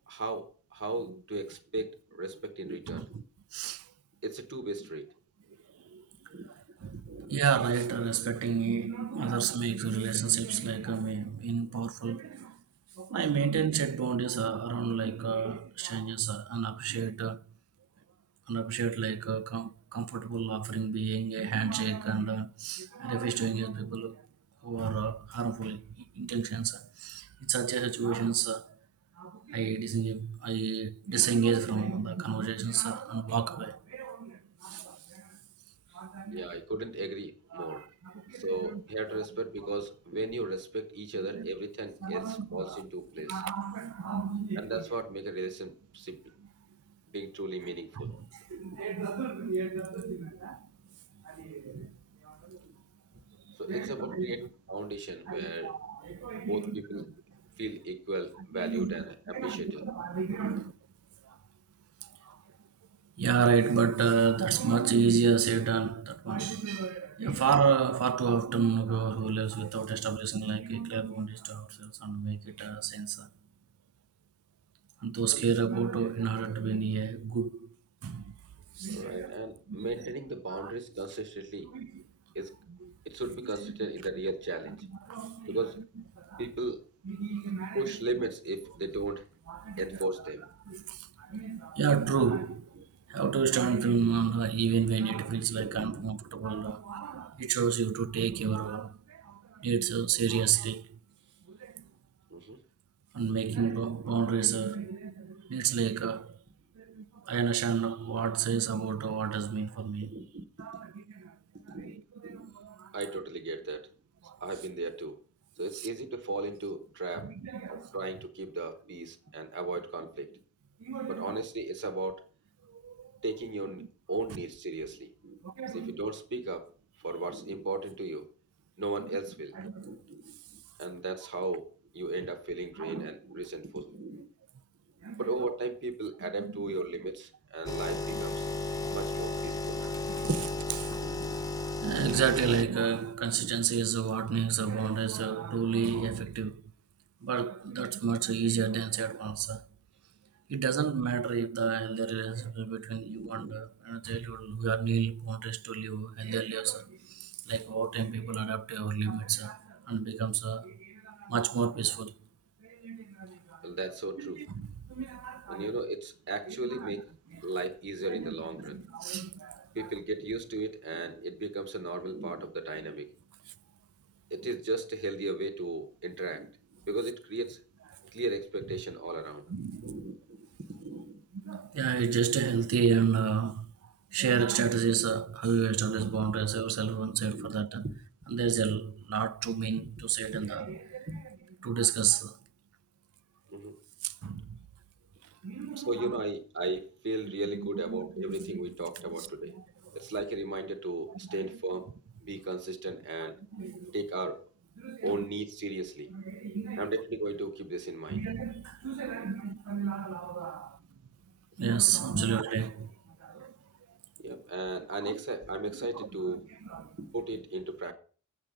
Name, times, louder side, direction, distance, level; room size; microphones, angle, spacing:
voice 1, 0.0-3.2 4.2-5.1 6.3-6.5 7.1-7.4 9.1-9.4 9.8-9.9 36.3-37.8 38.3-43.4 44.6-46.2 47.1-48.1 51.7-51.9 52.6-52.7 53.6-54.4 54.7-55.7 56.4-57.0 57.6-59.9 60.3-60.6 67.3-67.4 69.9-70.4 75.3-75.4 78.9-81.7 82.3-82.5 83.0-84.8 85.5-85.9 86.4-86.8 87.7-89.2 89.8-90.4 95.6-96.0 102.3-102.6 103.5-103.6 110.1-110.4 111.7-112.0 112.2-112.4 112.9-113.9 114.4-115.2 115.6-117.3 117.7-120.4 121.1-122.2 123.2-125.4 125.7-126.7 127.0-128.3 128.8-129.5 129.8-134.3 135.2-138.5 138.9-139.9 140.3-140.5 141.0-141.4 143.3-143.5 153.0-153.5 163.6-164.4 165.5-167.0 167.4-168.8 169.7-173.1 174.3-176.5 176.7-177.6 178.1-179.4 179.8-181.2 187.3-187.5 189.8-189.9 190.3-190.4 191.1-191.2 193.5-193.7 195.8-199.5 199.9-201.9 202.2-203.3 203.9-204.4 205.0-206.1 206.8-208.2 209.1-209.3 212.1-212.2 214.2-216.5 217.0-217.9, right 3 dB, 55° right, 1.1 m, -36 dB
voice 2, 2.9-3.2 3.5-3.9 5.7-6.0 6.3-12.6 13.0-17.4 18.5-24.3 24.6-28.8 29.2-35.4 35.9-36.4 37.5-38.8 39.1-39.3 41.2-41.5 42.0-42.8 43.3-44.9 46.4-46.5 48.0-50.7 51.2-52.0 52.2-52.7 53.5-54.5 55.3-57.0 58.5-60.7 61.2-61.4 62.0-62.4 63.2-73.3 75.0-77.7 78.0-78.3 78.8-79.3 79.7-80.1 80.5-80.7 81.7-82.0 82.7-82.9 83.3-83.7 84.7-84.8 85.1-85.6 86.2-86.4 87.0-88.0 89.5-89.8 90.7-101.0 101.5-101.9 103.1-106.4 106.8-110.2 110.6-111.4 111.6-113.0 114.2-114.4 115.7-115.9 117.2-118.0 120.8-121.4 122.7-123.1 124.3-124.4 125.4-126.0 129.0-129.1 129.5-129.9 132.8-133.1 135.0-135.6 136.2-136.7 139.8-140.4 140.8-140.9 141.8-146.6 147.2-149.7 150.5-162.1 162.6-163.7 164.2-165.7 166.5-166.9 167.3-167.4 168.1-168.3 168.6-169.9 179.5-180.0 181.3-183.7 184.1-187.9 188.3-192.4 194.0-194.6 195.4-196.2 197.5-198.6 199.4-199.6 201.2-201.4 203.5-203.9 204.8-205.3 206.1-206.9 208.1-210.8 211.6-213.6 215.0-215.2 215.8-216.4 216.6-217.0, right 7 dB, 75° right, 0.4 m, -31 dB
sound 1, 137.7-142.6, left 2 dB, 15° left, 0.4 m, -34 dB
7.6 x 7.5 x 5.1 m
head